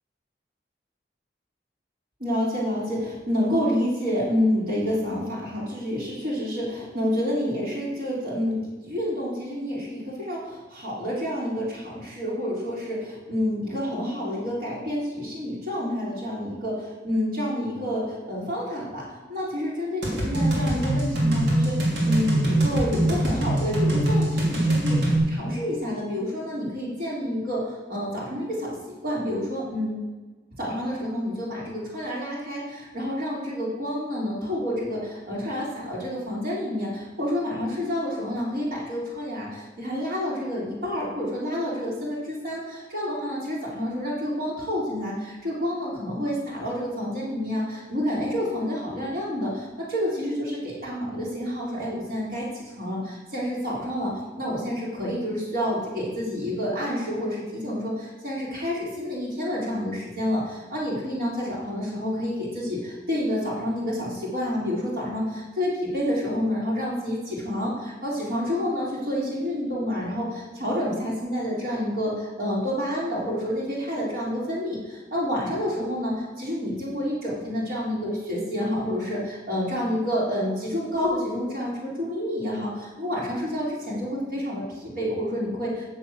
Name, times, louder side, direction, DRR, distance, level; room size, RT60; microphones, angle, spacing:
voice 1, 2.2-28.7 29.0-30.0 30.6-85.8, equal, 55° right, -6 dB, 3.3 m, -29 dB
sound 1, 20.0-25.2, right 1 dB, 75° right, 3.0 m, -23 dB
7.3 x 6.9 x 7.9 m, 1.2 s
head